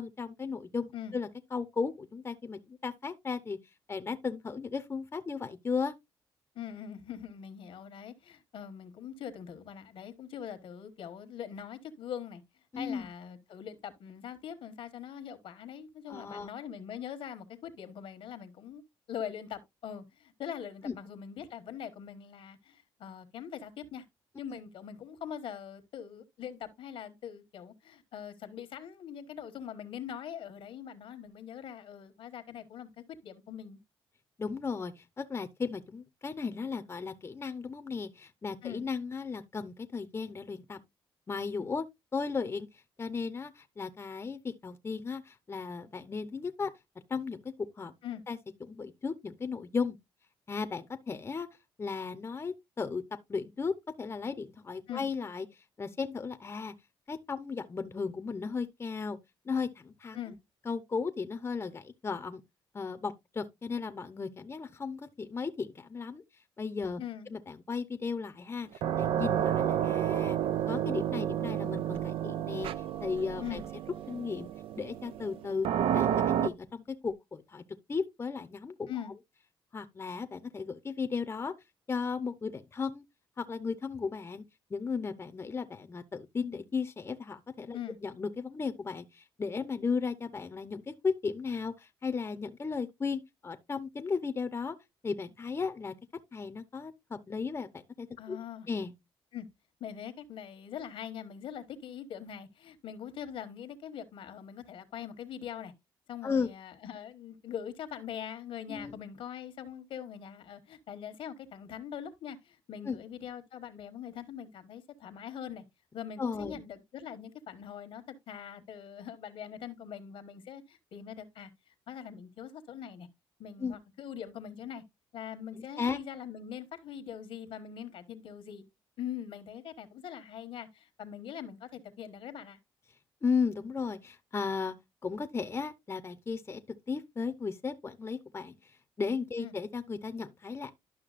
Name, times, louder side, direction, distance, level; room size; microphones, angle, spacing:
voice 1, 0.0-3.6 3.9-5.9 12.7-13.1 16.1-16.5 20.8-21.0 24.5-24.6 34.4-40.8 41.3-41.8 42.1-42.7 43.0-46.7 47.1-47.4 47.8-47.9 48.3-48.4 48.7-50.0 50.5-51.5 51.8-53.0 53.3-56.7 57.1-59.2 59.4-60.2 60.7-62.4 62.7-66.2 66.6-67.0 67.3-70.4 70.7-72.7 73.0-73.6 74.1-74.5 74.8-75.7 75.9-77.6 77.9-78.9 79.7-81.5 81.9-83.0 83.4-84.4 84.7-94.8 95.0-95.9 96.3-98.4 98.7-98.9 106.2-106.5 108.7-109.0 112.8-113.0 116.2-116.6 123.6-123.7 125.6-126.0 133.2-134.8 135.0-136.6 136.9-140.7, left 5 dB, 30° left, 0.7 m, -35 dB
voice 2, 6.5-12.4 12.7-18.8 19.1-24.0 24.4-33.8 38.6-38.8 48.0-48.2 54.9-55.0 60.1-60.4 67.0-67.3 73.4-73.6 78.9-79.1 87.7-88.0 98.2-98.7 99.3-99.5 99.8-105.7 106.1-115.6 115.9-123.1 123.4-124.8 125.1-128.6 129.0-132.6 139.4-139.5, left 9 dB, 75° left, 1.3 m, -42 dB
sound 1, 68.8-76.5, right 10 dB, 70° right, 0.5 m, -30 dB
11.5 x 5.8 x 2.5 m
cardioid pair, 95°, 9 cm